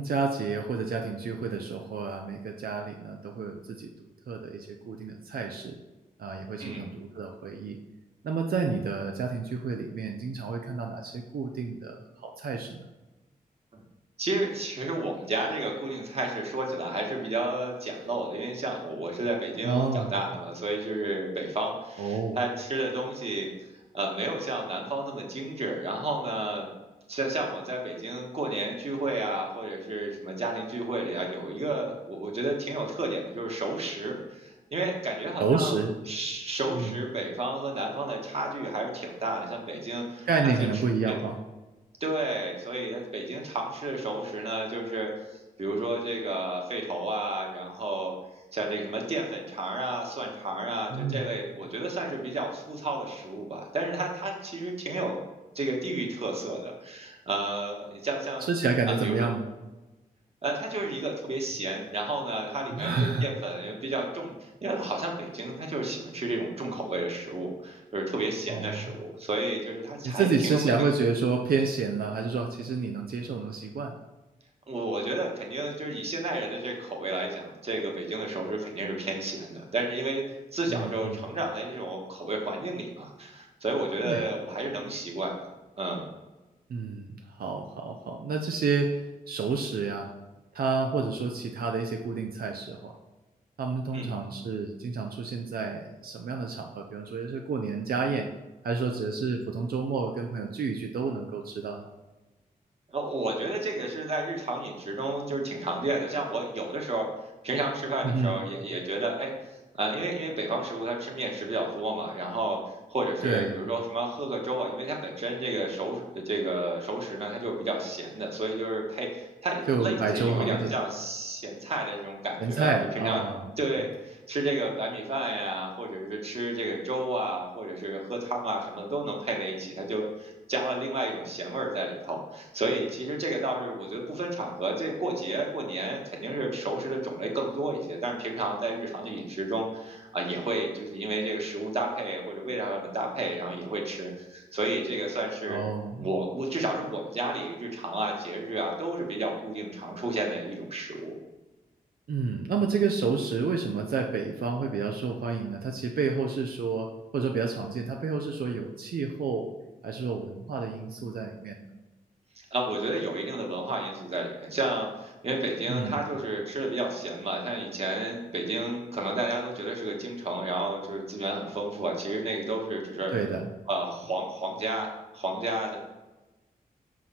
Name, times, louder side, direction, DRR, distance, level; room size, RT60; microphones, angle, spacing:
voice 1, 0.0-3.9 4.3-5.8 6.2-7.8 8.2-12.9 19.6-20.1 22.0-22.4 35.4-35.9 36.7-37.0 40.3-41.3 50.9-51.2 58.4-59.5 62.8-63.3 68.5-68.8 70.0-74.0 80.7-81.2 84.0-84.2 86.7-90.1 90.5-92.9 93.6-98.3 98.6-101.9 108.0-108.3 113.2-113.5 119.7-120.7 122.4-123.5 145.5-146.1 152.1-156.9 157.1-159.5 159.8-161.6 165.7-166.0 173.1-173.4, right 5 dB, 85° right, 3 dB, 0.6 m, -29 dB
voice 2, 14.2-23.5 23.9-26.7 27.1-40.3 40.6-40.7 41.1-41.2 42.0-48.1 48.5-55.1 55.5-58.4 58.9-59.3 60.4-70.9 74.7-85.5 85.8-86.1 93.9-94.1 102.9-107.1 107.4-123.2 123.6-145.6 146.0-151.1 162.3-173.1 173.7-175.8, right 2 dB, 45° right, 1 dB, 1.4 m, -32 dB
5.8 x 4.8 x 5.5 m, 1.1 s
wide cardioid pair, 110°, 15 cm